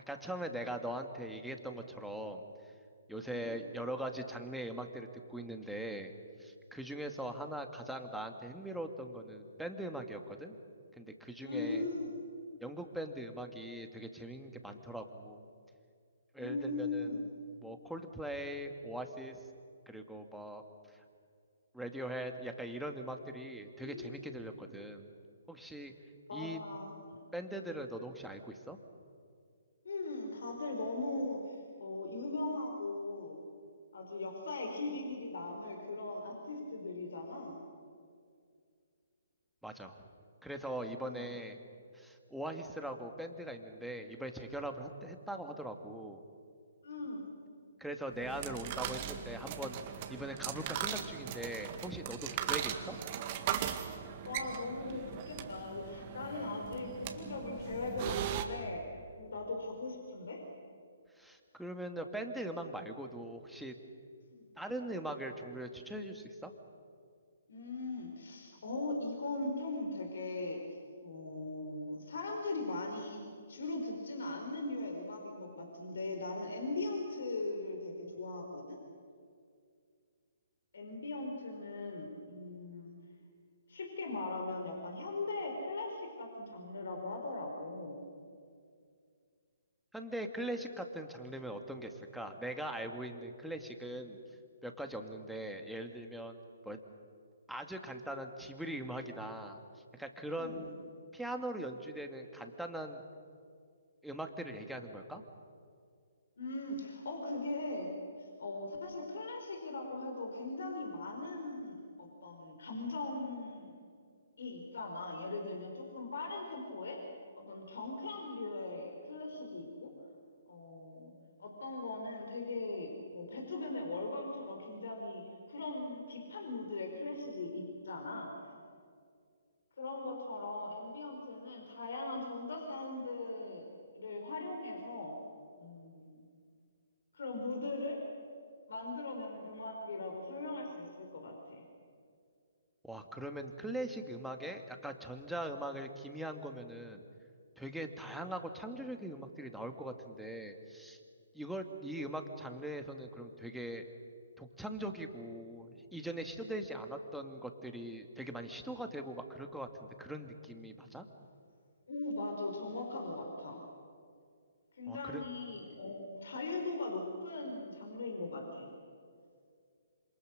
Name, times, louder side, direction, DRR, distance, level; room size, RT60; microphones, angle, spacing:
voice 1, 0.0-2.5 3.1-6.1 6.4-10.6 11.0-11.8 12.6-15.5 16.3-17.2 17.6-19.4 19.9-20.6 21.7-25.1 25.5-25.9 26.3-26.6 27.3-28.8 39.6-40.0 40.4-41.6 41.9-46.2 47.8-53.0 61.2-63.7 64.6-66.5 89.9-94.2 94.6-96.4 96.7-96.8 97.5-99.6 99.9-100.8 101.1-103.0 104.0-105.2 142.8-147.0 147.6-151.0 151.3-153.8 154.4-161.1 164.9-165.2, right 1 dB, ahead, 4 dB, 2.0 m, -41 dB
voice 2, 11.4-12.2 16.4-17.2 23.8-24.2 24.5-24.7 26.3-26.9 29.8-33.4 33.9-37.6 41.0-41.3 46.8-47.3 54.2-60.4 64.4-64.5 67.5-70.6 71.0-73.2 73.5-78.8 80.7-83.0 83.7-88.0 100.4-100.7 106.4-107.9 108.2-113.7 114.4-117.0 117.3-119.9 120.5-121.1 121.4-125.2 125.5-128.3 129.8-133.7 133.9-135.1 135.6-136.2 137.1-138.0 138.7-141.6 161.9-163.6 164.8-168.7, left 2 dB, 65° left, 2 dB, 4.7 m, -40 dB
sound 1, 48.1-58.5, right 10 dB, 35° right, 1.9 m, -39 dB
27.0 x 27.0 x 6.6 m, 2.2 s
figure-of-eight pair, 135°, 0 cm